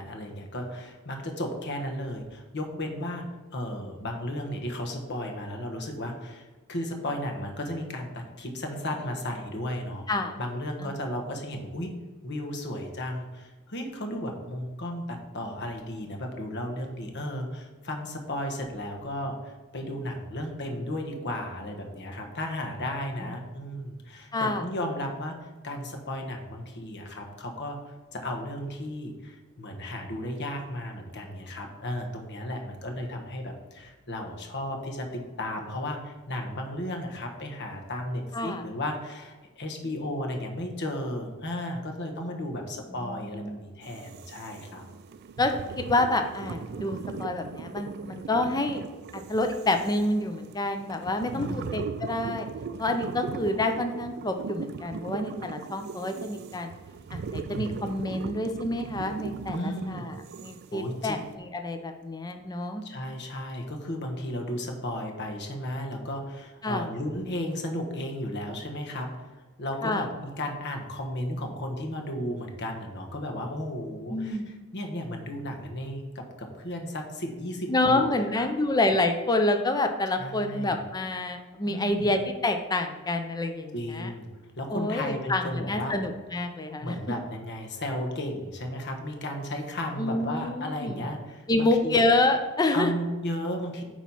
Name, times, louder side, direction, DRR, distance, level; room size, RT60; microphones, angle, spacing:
voice 1, 0.0-3.3 3.5-10.0 10.4-11.9 12.2-25.4 25.6-44.8 51.3-51.7 59.5-60.2 60.7-61.1 62.8-69.3 69.6-78.5 80.2-80.8 81.7-82.1 83.7-84.3 84.6-86.0 86.5-92.0 92.7-93.8, left 1 dB, 55° left, 3 dB, 1.1 m, -34 dB
voice 2, 24.3-24.6 38.3-38.6 43.0-43.6 45.4-48.8 49.1-52.5 52.8-56.7 57.1-60.1 60.4-62.8 66.6-66.9 69.8-70.0 74.1-74.5 77.7-84.1 84.7-87.0 90.0-91.0 91.5-92.9, left 2 dB, 20° left, 5 dB, 0.5 m, -28 dB
sound 1, 43.8-61.4, right 5 dB, 45° right, 0.3 m, -39 dB
8.6 x 3.1 x 5.5 m, 1.3 s
head